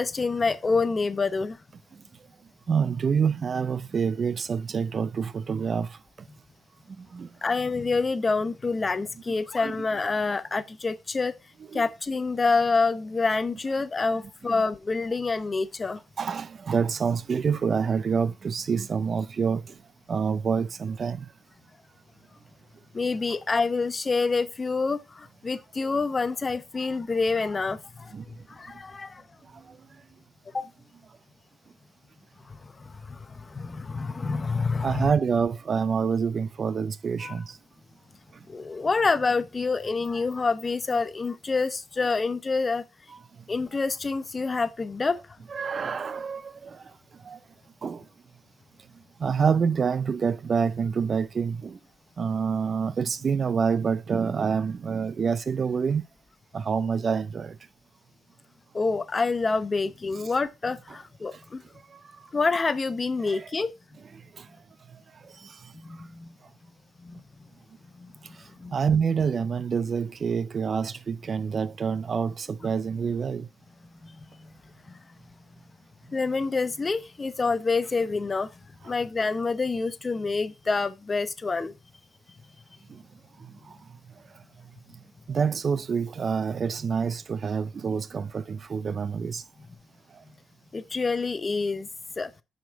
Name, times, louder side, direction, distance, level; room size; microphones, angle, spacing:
voice 1, 0.0-1.6 7.4-11.3 11.7-16.0 22.9-28.1 28.5-29.2 30.5-30.7 32.5-35.1 37.2-37.4 38.5-42.8 43.5-45.2 58.7-61.6 62.3-63.7 65.7-66.3 67.0-67.2 68.0-68.7 74.0-74.5 74.9-75.0 76.1-78.5 78.8-81.7 90.7-91.9 92.2-92.3, left 4 dB, 30° left, 0.7 m, -27 dB
voice 2, 2.7-6.0 7.0-7.3 9.6-9.8 11.7-11.8 14.5-14.6 16.2-19.8 20.1-21.3 28.1-28.2 29.5-29.8 34.8-37.6 45.5-46.9 47.2-47.4 47.8-48.0 49.2-51.8 52.2-56.0 56.5-57.6 61.9-62.0 63.2-63.5 64.4-64.5 64.9-65.7 68.7-73.5 82.9-83.0 83.4-83.8 85.3-89.4 90.1-90.2, right 6 dB, 45° right, 0.4 m, -27 dB
6.0 x 5.1 x 4.5 m
cardioid pair, 90°, 0 cm